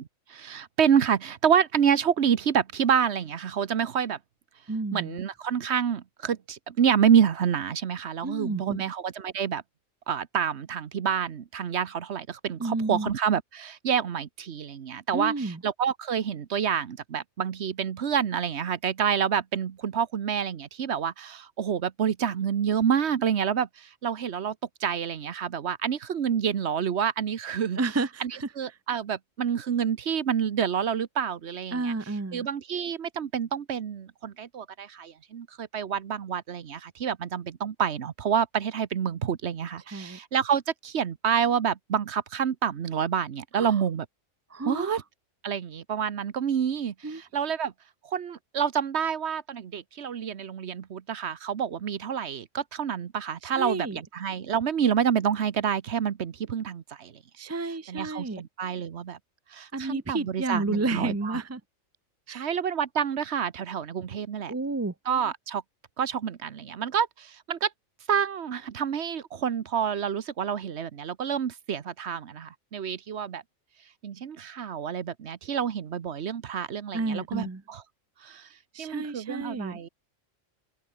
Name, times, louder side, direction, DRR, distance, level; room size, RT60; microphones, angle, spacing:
voice 1, 0.3-4.2 4.9-9.6 10.1-24.5 24.8-27.8 28.2-28.3 28.6-31.9 32.3-44.1 44.7-45.0 45.4-47.7 48.0-57.1 57.9-59.2 59.5-61.4 62.3-64.5 65.1-65.6 66.0-67.7 68.1-73.4 74.0-77.8 78.2-78.5 78.8-79.9, right 8 dB, 60° right, 1.2 m, -28 dB
voice 2, 4.7-5.2 8.2-8.9 12.6-13.1 15.1-15.6 27.8-28.5 31.7-32.5 39.9-40.2 43.5-43.8 44.5-45.0 47.0-47.2 53.4-54.0 57.4-58.4 59.7-61.6 62.3-62.5 64.5-64.9 76.9-77.6 78.7-79.9, right 3 dB, 20° right, 0.4 m, -31 dB
open air
omnidirectional pair, 1.4 m